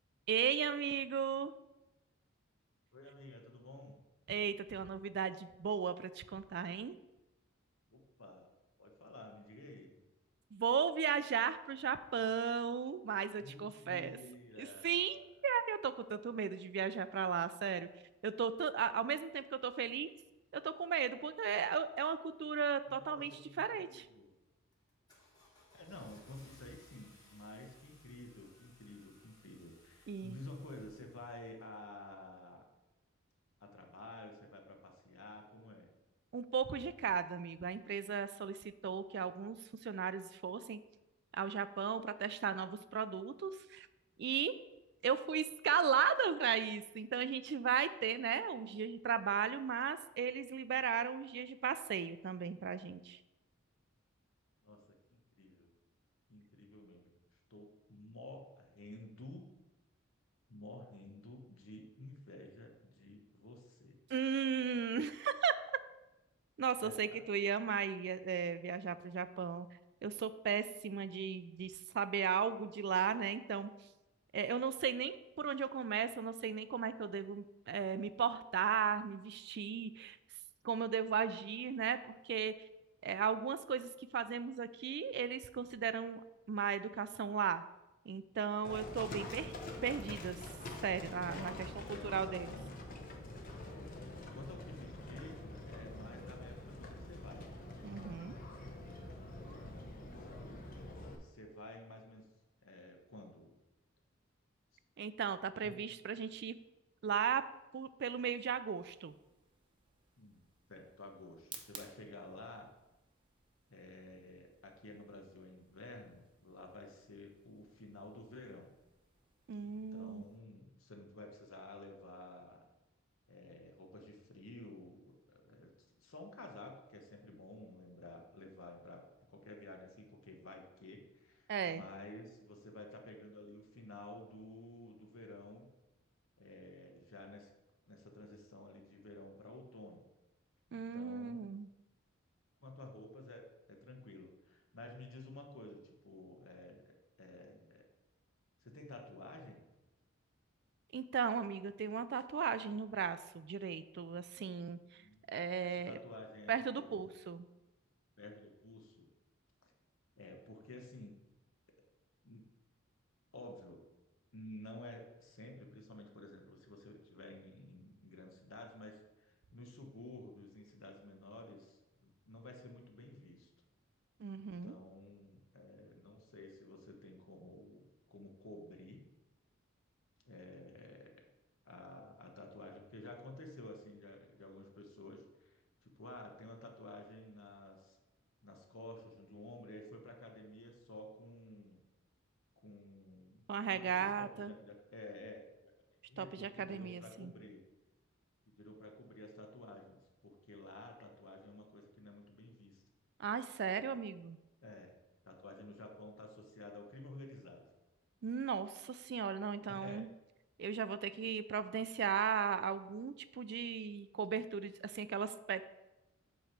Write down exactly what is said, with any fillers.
Ei, amigo! Oi, amiga, tudo bom? Eita, tem uma novidade boa pra te contar, hein? Opa, pode falar, me diga aí. Vou viajar pro Japão, mas eu te confesso. Mentira! Sim, eu tô com tanto medo de viajar pra lá, sério. Eu tô, tã- a- ao mesmo tempo que eu tô feliz, eu tô com medo, porque é é uma cultura Não posso totalmente diferente. acreditar. É, não, com- isso aí sim, mas que incrível, que incrível, que incrível. Me diz E uma coisa, você vai a, a trabalho, você vai para passear, como é? um pouco de cada, amigo. A empresa solicitou que alguns funcionários fossem ao Japão para testar novos produtos e eu fui escalada para isso. Então a gente vai ter, né, os dias de trabalho, mas eles liberaram os dias de passeio também para a gente. Nossa, que incrível, que incrível mesmo. Estou morrendo, morrendo de inveja de você. Hum, nossa, eu sei que tu Sério. ia amar ir, é, viajar para o Japão. Eu sou péssima de, de saber algo de lá, né? Então É, eu não sei nem por onde eu começo, eu não sei nem como é que eu devo, é, me portar, me vestir, como eu devo agir, né? Porque é, algumas coisas que fazemos aqui, eles consideram má educação lá. Então, eu estou bem per- perdida, sério, na, na questão cultural deles. Quanto ao que vestir, é mais na época que você vai. Uhum. Você vai mais ou menos é, quando? Então, está Quando? previsto para a gente ir lá por- pelo meio de agosto. Hum, Certo, agosto. Você vai chegar lá, é, aqui no Brasil é inverno, lá vai ser o final do verão. Hum. Então, você não vai precisar levar é, roupas de frio, é, só um casaco, que é sempre bom lembrar, levar para qualquer viagem assim, porque vai que. É. Mas você vai estar pegando ali o final do, do verão, é, já nessa, nessa transição ali de verão para outono. Então, Hum. quanto a roupas, é, é tranquilo. Mas me diz uma coisa, tipo, é, é, você tem tatuagem? Então, amiga, eu tenho uma tatuagem no braço direito, assim, Essa é, tatuagem é perto do tipo pulso. perto do pulso? É, porque assim, óbvio, não é sempre, principalmente, por exemplo, se você estiver em, em grandes cidades, mas nos subúrbios, em cidades menores, não vai ser muito bem visto. Uhum. Então, é, não sei se você tem como, como cobrir é, a, a tatuagem, porque já aconteceu assim de, de algumas pessoas, tipo, ah, tem uma tatuagem nas, nas costas, do ombro, e aí foi para academia só com, com Com a tipo aqueles tops regata, de, de, é, é, stop de que pediram academia, para assim. cobrir, pediram para cobrir as tatuagens, porque lá a tatuagem é uma coisa que não é muito bem vista. Ai, sério, amigo? É, tatuagem no Japão está associada ao crime organizado. Nossa senhora, não, então eu já vou ter que providenciar algum tipo de cobertura, assim, aquelas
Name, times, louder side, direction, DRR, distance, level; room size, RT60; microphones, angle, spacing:
voice 1, 0.3-1.5 4.3-7.0 10.5-14.2 14.6-17.9 18.2-20.1 20.5-23.3 23.6-24.1 30.1-30.4 36.3-39.6 39.8-40.8 41.3-43.9 44.2-44.6 45.0-53.2 64.1-65.5 66.6-69.7 70.0-73.7 74.3-80.2 80.6-82.5 83.0-86.2 86.5-87.6 88.1-89.5 89.8-90.4 90.8-91.5 92.0-92.5 97.8-98.4 105.0-106.5 107.0-107.5 107.7-109.1 119.5-120.2 131.5-131.8 140.7-141.7 150.9-154.8 155.3-156.0 156.5-157.5 174.2-174.7 193.5-194.5 196.2-197.3 203.2-204.4 208.2-210.1 210.6-215.6, right 7 dB, 55° right, 14 dB, 0.3 m, -36 dB
voice 2, 2.9-4.0 7.9-8.5 8.8-10.0 13.4-15.1 22.9-24.3 25.7-32.7 33.6-35.9 54.6-54.8 55.1-55.7 56.3-57.2 57.5-59.5 60.5-64.0 66.8-67.2 91.2-92.7 93.6-97.5 98.3-99.1 100.1-100.6 101.2-102.3 102.6-103.5 105.6-105.8 110.2-110.4 110.7-112.7 113.7-118.7 119.6-122.6 123.3-135.7 136.4-137.5 137.9-140.0 140.7-141.4 142.6-147.8 148.6-149.6 155.0-155.3 155.6-157.0 158.2-159.1 159.6-159.7 160.2-161.2 162.2-162.4 163.3-163.8 164.3-169.0 169.5-173.5 174.3-179.0 180.2-181.2 181.6-188.0 188.4-191.8 192.6-193.5 193.7-197.6 198.5-202.8 204.6-204.9 205.2-207.6 209.7-210.0, left 2 dB, 90° left, 4 dB, 1.1 m, -52 dB
Car / Engine starting, 24.2-24.3 24.7-31.7, left 1 dB, 20° left, 1.5 m, -64 dB
Livestock farm animals working animals, 88.6-101.2, left 1 dB, 40° left, 0.9 m, -46 dB
sound 1, 108.7-120.4, right 5 dB, 25° right, 0.7 m, -60 dB
8.0 x 3.1 x 5.8 m, 0.99 s
head